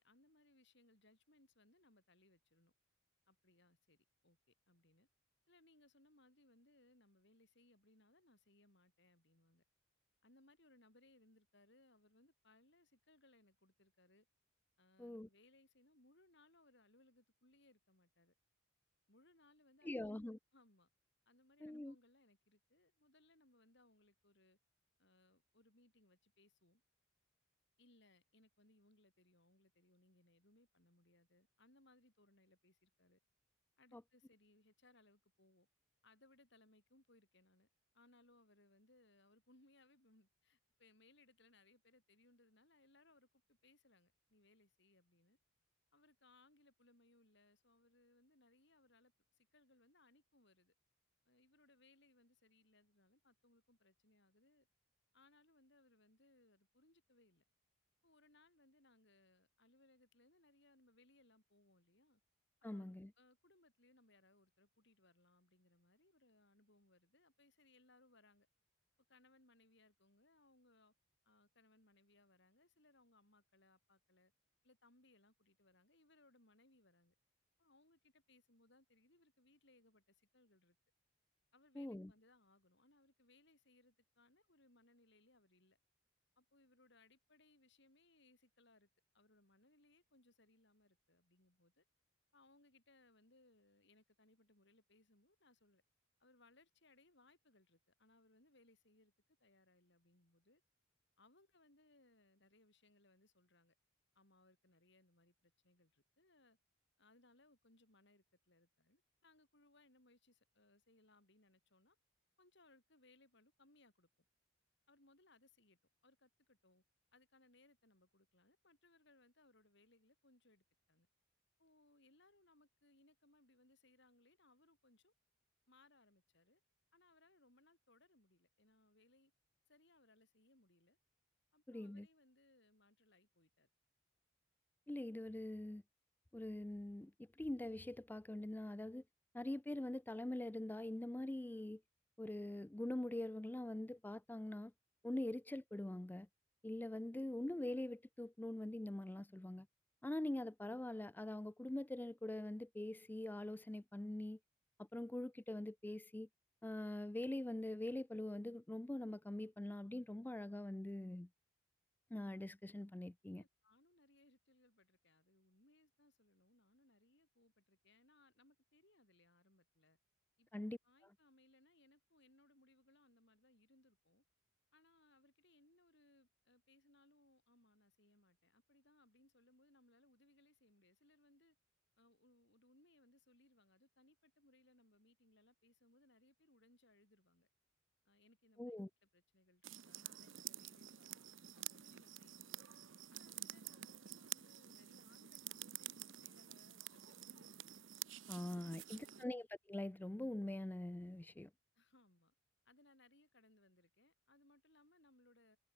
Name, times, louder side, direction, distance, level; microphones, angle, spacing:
voice 1, 0.0-2.7 3.3-4.0 4.2-5.1 5.5-9.6 10.2-14.3 14.8-18.3 19.1-20.1 20.5-20.9 21.3-24.6 25.0-26.8 27.8-33.2 33.8-35.7 36.0-37.7 37.9-45.4 45.9-50.7 51.2-54.7 55.1-57.4 58.0-62.2 62.7-68.5 69.1-70.9 71.2-74.3 74.6-77.1 77.6-80.8 81.5-85.8 86.4-88.9 89.1-91.8 92.3-95.8 96.2-99.1 99.4-100.6 101.2-103.7 104.1-106.6 107.0-112.0 112.4-114.1 114.9-116.8 117.1-121.1 121.6-125.1 125.7-126.6 126.9-129.3 129.7-131.0 131.5-133.7 163.3-170.0 170.4-170.5 170.8-174.2 174.7-181.6 182.0-187.5 188.0-191.2 191.5-192.6 193.1-197.8 198.3-199.2 201.7-202.3 202.6-205.6, left 2 dB, 60° left, 5.9 m, -70 dB
voice 2, 19.8-20.4 21.6-21.9 33.9-34.0 62.6-63.1 81.8-82.1 131.7-132.1 134.9-135.8 136.3-139.0 139.3-141.8 142.2-144.7 145.0-146.3 146.6-149.7 150.0-154.4 154.8-156.3 156.6-161.3 162.1-163.4 170.5-170.8 188.6-188.9 198.3-201.5, left 1 dB, 10° left, 0.3 m, -44 dB
sound 1, 189.6-199.2, right 12 dB, 70° right, 0.9 m, -50 dB
head